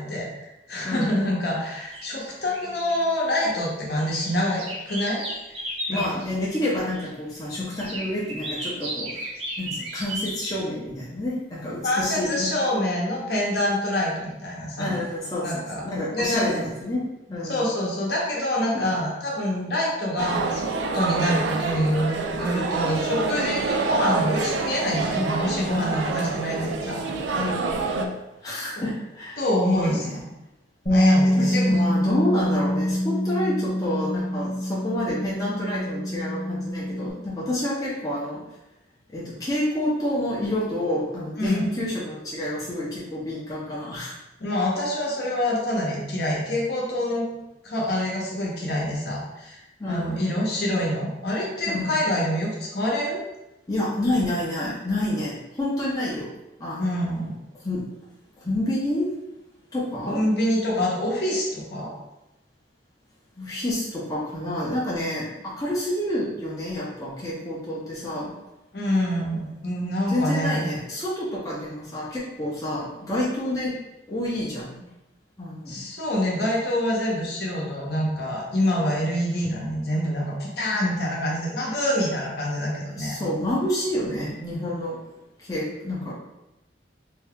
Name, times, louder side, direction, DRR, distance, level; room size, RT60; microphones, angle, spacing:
voice 1, 0.0-5.2 5.5-5.6 5.9-6.2 11.8-14.9 15.4-15.8 16.1-16.6 17.4-27.0 28.8-28.9 29.4-30.0 30.9-31.7 41.4-41.7 44.4-47.2 47.6-49.6 49.9-53.2 56.8-57.3 60.1-61.9 68.7-70.7 75.7-80.2 80.6-83.2, left 1 dB, 60° left, -3 dB, 0.8 m, -26 dB
sound 1, 1.6-3.2 3.8-7.1 7.7-10.5, right 1 dB, 35° right, 0.7 m, -34 dB
voice 2, 5.9-9.2 9.6-12.5 14.8-17.0 17.3-17.6 18.7-18.9 27.3-28.1 28.4-29.4 29.7-30.2 31.4-38.4 39.1-44.1 49.8-50.2 51.7-51.9 53.7-56.3 56.6-56.8 57.2-57.3 57.6-57.8 58.4-59.1 59.7-60.2 63.4-68.3 69.3-69.4 69.8-73.7 74.1-74.8 75.4-75.8 82.9-85.0 85.4-86.1, left 1 dB, 20° left, -8 dB, 0.5 m, -28 dB
sound 2, 20.2-28.1, right 4 dB, 80° right, 0.3 m, -27 dB
Bass guitar, 30.9-37.1, equal, 35° left, 1.1 m, -25 dB
2.7 x 2.2 x 3.5 m, 0.95 s
head